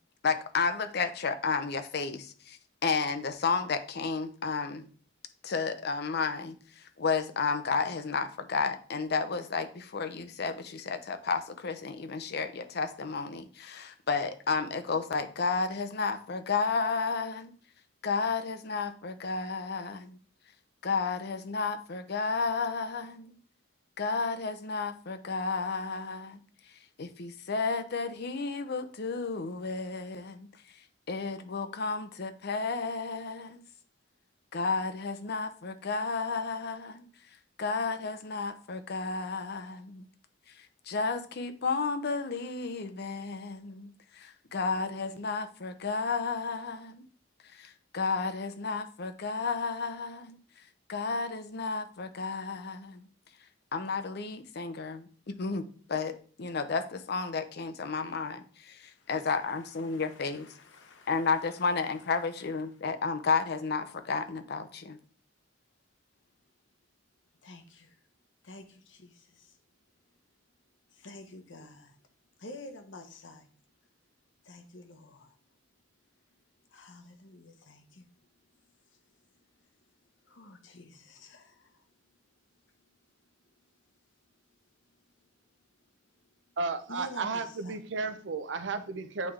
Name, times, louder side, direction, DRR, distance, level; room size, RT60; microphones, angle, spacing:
voice 1, 0.2-4.9 5.4-17.5 18.0-20.2 20.8-23.4 24.0-26.4 27.0-30.5 31.1-33.6 34.5-37.1 37.6-40.1 40.6-47.1 47.5-50.4 50.9-53.1 53.7-55.1 55.4-56.1 56.4-60.5 61.1-65.0, left 4 dB, 60° left, 9 dB, 0.6 m, -32 dB
voice 2, 59.7-61.9 67.4-68.0 68.4-69.6 70.9-72.0 72.4-73.5 74.4-75.4 76.7-78.1 80.3-81.9 86.9-87.8, left 2 dB, 80° left, 6 dB, 1.0 m, -50 dB
voice 3, 86.6-89.3, right 4 dB, 70° right, 10 dB, 0.6 m, -33 dB
8.3 x 3.6 x 3.3 m, 0.42 s
head